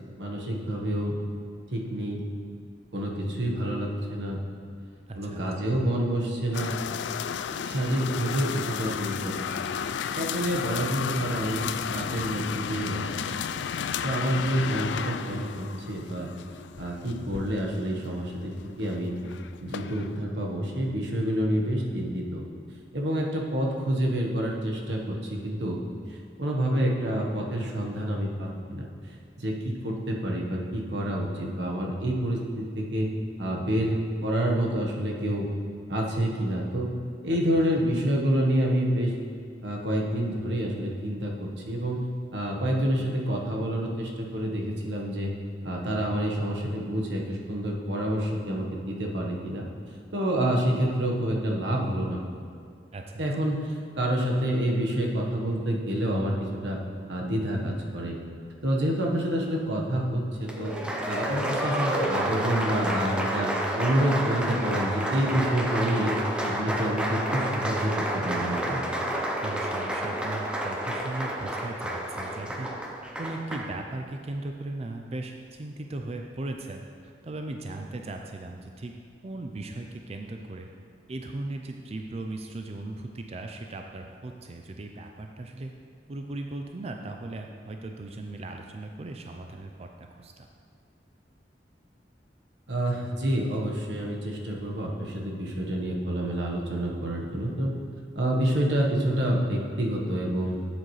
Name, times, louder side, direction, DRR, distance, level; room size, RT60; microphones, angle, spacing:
voice 1, 0.2-1.2 1.7-2.2 2.9-4.4 5.2-6.7 7.6-9.4 10.2-13.4 14.0-16.3 16.8-18.5 18.8-19.2 19.6-22.4 22.9-25.8 26.4-28.9 29.4-33.1 33.4-35.5 35.9-36.9 37.2-39.1 39.6-42.1 42.3-45.3 45.6-49.6 50.1-52.2 53.2-56.8 57.1-58.2 58.6-60.7 61.1-63.5 63.8-66.2 66.4-68.8 92.7-97.7 98.1-100.6, right 1 dB, 90° right, -1 dB, 1.3 m, -28 dB
voice 2, 5.1-5.8 37.8-37.9 52.9-53.3 69.4-72.7 73.2-78.9 79.2-80.7 81.1-85.7 86.1-90.5, right 2 dB, 35° right, 3 dB, 0.4 m, -37 dB
sound 1, 6.5-20.2, left 7 dB, 85° left, 0.3 m, -33 dB
Applause, 60.5-73.7, right 1 dB, 5° right, 0.8 m, -30 dB
11.5 x 7.8 x 3.2 m, 2.2 s
head